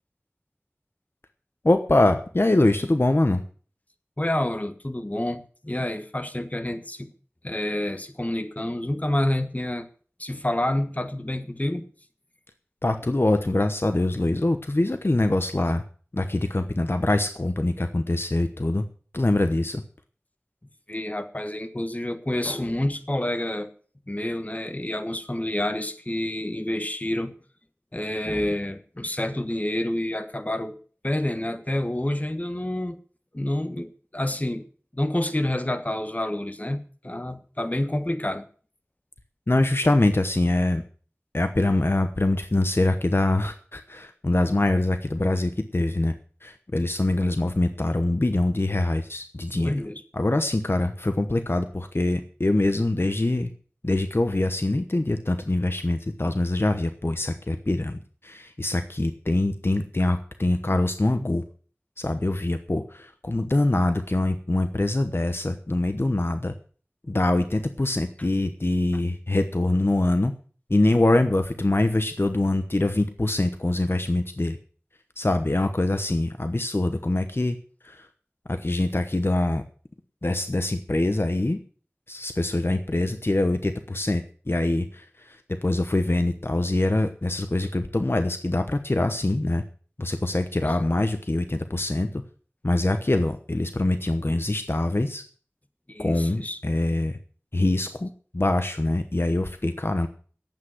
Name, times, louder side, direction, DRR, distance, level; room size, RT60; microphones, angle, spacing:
voice 1, 1.6-3.4 12.8-15.8 16.1-18.8 19.1-19.8 39.5-40.8 41.3-46.1 46.4-49.8 50.1-53.5 53.8-61.4 62.0-66.5 67.1-70.3 70.7-74.6 75.2-77.6 77.8-78.1 78.5-79.6 80.2-81.6 82.1-89.6 90.0-92.2 92.6-95.2 96.0-97.2 97.5-100.1, left 2 dB, 55° left, 8 dB, 1.0 m, -24 dB
voice 2, 4.2-7.1 7.4-9.9 10.2-11.9 20.9-23.7 24.1-27.4 27.9-30.8 31.0-33.0 33.3-34.7 34.9-38.4 49.6-50.0 90.6-90.8 95.9-96.6, left 1 dB, 30° left, 9 dB, 1.4 m, -28 dB
10.5 x 8.5 x 7.8 m, 0.43 s
wide cardioid pair, 40°, 5 cm